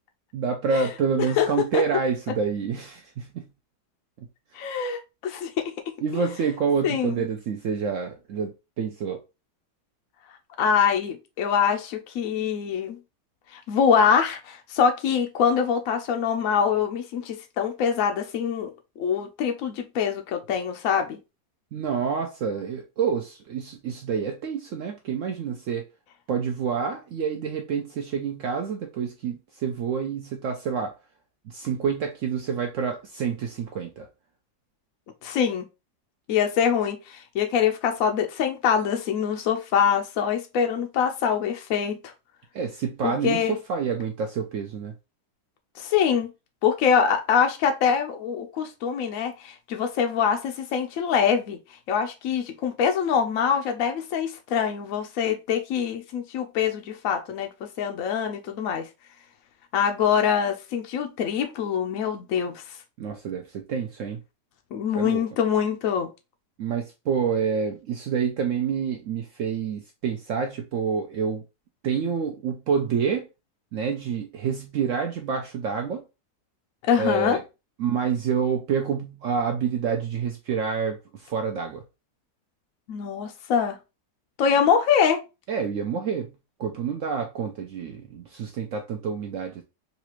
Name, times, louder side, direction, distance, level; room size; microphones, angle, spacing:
voice 1, 0.3-3.5 6.0-9.2 21.7-25.9 26.3-30.9 31.5-34.1 42.5-44.9 63.0-64.2 64.9-65.2 66.6-71.4 71.8-73.3 73.7-76.0 77.0-77.4 77.8-81.8 85.5-86.3 86.6-89.6, right 6 dB, 75° right, 0.7 m, -28 dB
voice 2, 4.5-5.6 6.1-6.2 6.8-7.2 10.6-13.0 13.5-18.7 19.0-21.2 35.2-35.6 36.3-42.1 43.0-43.5 45.8-46.3 46.6-51.6 51.9-57.5 57.8-58.9 59.7-62.6 64.7-66.1 76.8-77.4 82.9-83.8 84.4-85.2, left 7 dB, 75° left, 0.8 m, -24 dB
4.0 x 2.4 x 2.9 m
omnidirectional pair, 1.9 m